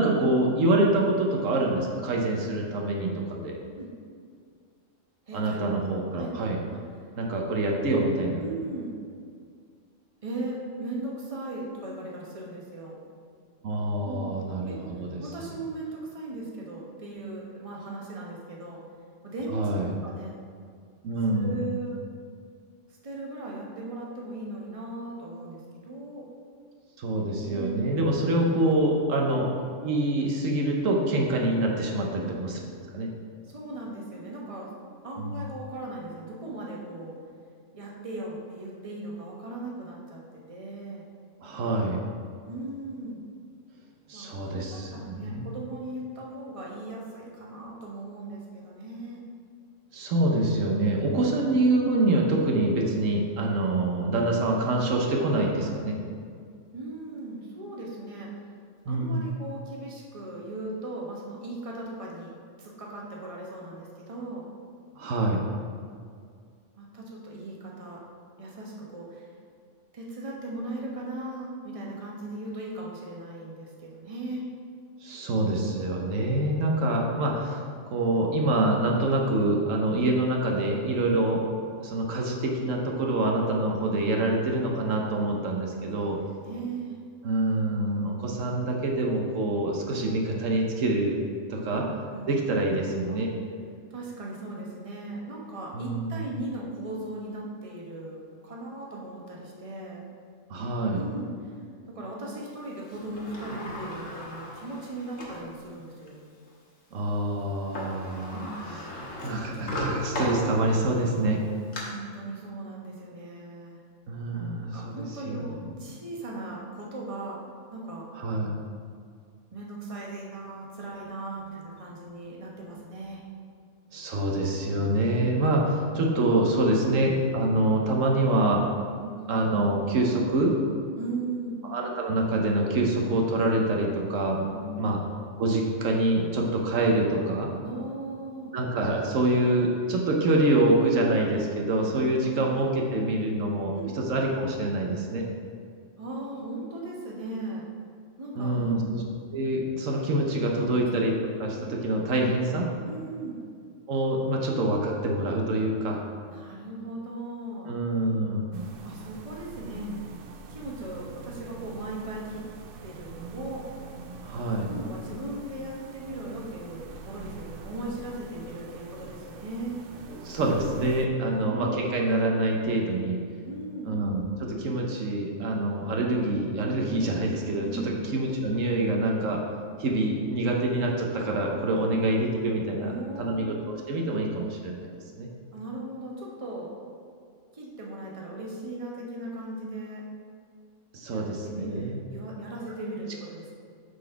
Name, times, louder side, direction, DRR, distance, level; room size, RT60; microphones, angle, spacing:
voice 1, 0.0-3.6 5.3-6.6 7.2-8.4 13.6-15.2 19.5-19.9 21.0-21.7 27.0-29.5 29.8-32.5 32.9-33.1 35.2-35.4 41.4-42.0 44.1-45.4 49.9-56.0 58.9-59.2 64.9-65.4 75.0-77.6 77.9-81.4 81.8-86.2 87.2-91.2 91.5-91.8 92.3-93.3 95.7-96.2 100.5-101.0 106.9-108.5 109.2-111.4 114.1-115.4 118.2-118.5 123.9-128.6 129.3-130.5 131.6-134.4 134.8-135.0 135.4-137.5 138.5-145.3 148.4-148.8 149.3-151.1 151.4-152.7 153.9-156.0 157.7-158.6 164.2-164.7 170.1-173.2 173.8-179.4 179.8-182.9 183.2-184.8 185.2-185.3 190.9-192.0, right 1 dB, 80° right, 0 dB, 1.3 m, -26 dB
voice 2, 5.3-5.6 6.1-6.3 6.7-6.8 8.4-9.0 10.2-13.0 14.0-14.3 14.7-14.8 15.2-18.8 19.2-19.7 20.0-20.3 21.3-22.0 22.9-26.2 27.4-27.7 29.2-29.3 32.2-32.3 33.5-34.7 35.0-37.2 37.7-41.1 42.5-43.3 44.1-49.2 56.7-58.3 58.9-64.5 66.7-68.0 68.4-69.3 69.9-74.4 81.1-81.2 85.3-85.4 85.9-87.0 91.7-92.3 93.1-93.3 93.9-100.0 100.9-101.3 101.9-106.2 108.3-108.9 111.8-113.8 114.7-117.4 117.7-118.1 119.5-123.2 126.8-126.9 128.9-129.3 131.0-131.6 134.5-135.0 137.6-138.5 142.2-142.5 142.8-143.1 143.7-143.9 146.0-147.7 148.2-149.1 150.5-150.9 152.8-153.4 156.2-157.8 158.8-159.9 160.5-162.4 162.8-163.7 164.7-169.8 171.3-172.1 173.4-174.0 177.6-178.1 181.7-182.0 182.8-183.5 184.0-184.3 185.5-186.7 187.5-190.0 191.1-193.5, right 2 dB, 30° right, -3 dB, 1.2 m, -38 dB
Sliding door, 102.9-105.5 106.1-106.2 107.5-107.6 107.7-110.9 111.4-111.8, left 1 dB, 80° left, 1.7 m, -35 dB
sound 1, 158.5-171.1, right 4 dB, 55° right, 0.7 m, -43 dB
8.0 x 4.1 x 5.7 m, 2.2 s
omnidirectional pair, 1.3 m